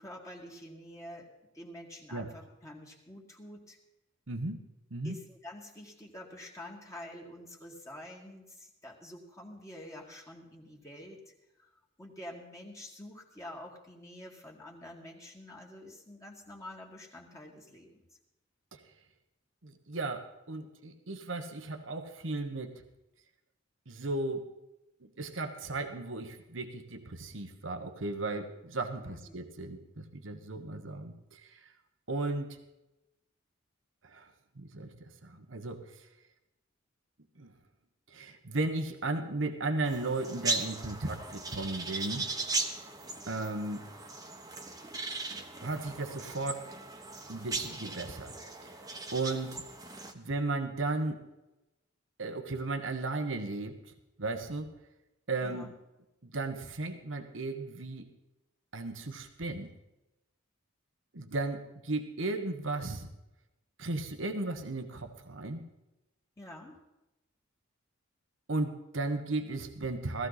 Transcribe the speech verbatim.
körperliche Nähe dem Menschen Ja. einfach unheimlich gut tut Mhm. ist Mhm. 'n ganz wichtiger Bestandteil unseres Seins. Da so kommen wir ja schon in die Welt und der Mensch sucht ja auch die Nähe von anderen Menschen, also ist 'n ganz normaler Bestandteil des Lebens. J ja, und i ich weiß, ich habe auch viel mit so es gab Zeiten, wo ich wirklich depressiv war, okay, weil Sachen Mhm. passiert sind, lass mich das so mal sagen. Und wie soll ich das sagen? Also wenn ich an mit anderen Leuten dann in Kontakt gekommen bin, ähm hat sich das sofort 'n bisschen gebessert. Und wenn man dann äh, okay, wenn man alleine lebt, weißt du, ähm, Ja. dann fängt man irgendwie an zu spinnen. Dann geht irgendwas kriegst du irgendwas in den Kopf rein Ja. und dann geht es mental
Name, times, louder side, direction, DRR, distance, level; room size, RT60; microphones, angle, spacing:
voice 1, 0.0-3.8 5.0-11.3 11.6-11.7 12.0-17.9 29.0-29.4 55.4-55.7 66.4-66.8, left 1 dB, 15° left, -1 dB, 2.0 m, -48 dB
voice 2, 4.3-4.6 4.9-5.2 18.7-18.8 19.6-22.8 23.9-24.5 25.0-31.7 32.1-32.6 34.0-34.3 34.5-36.1 37.4-37.5 38.1-42.3 43.3-43.8 45.6-46.7 47.3-48.3 48.6-48.8 49.1-49.6 50.1-51.2 52.2-53.8 54.2-54.7 55.3-55.7 56.2-58.1 58.7-59.7 61.1-63.1 63.8-65.7 68.5-70.3, right 2 dB, 70° right, 7 dB, 1.3 m, -35 dB
sound 1, 39.8-50.1, right 3 dB, 20° right, 1.3 m, -38 dB
17.5 x 14.5 x 4.1 m, 0.94 s
head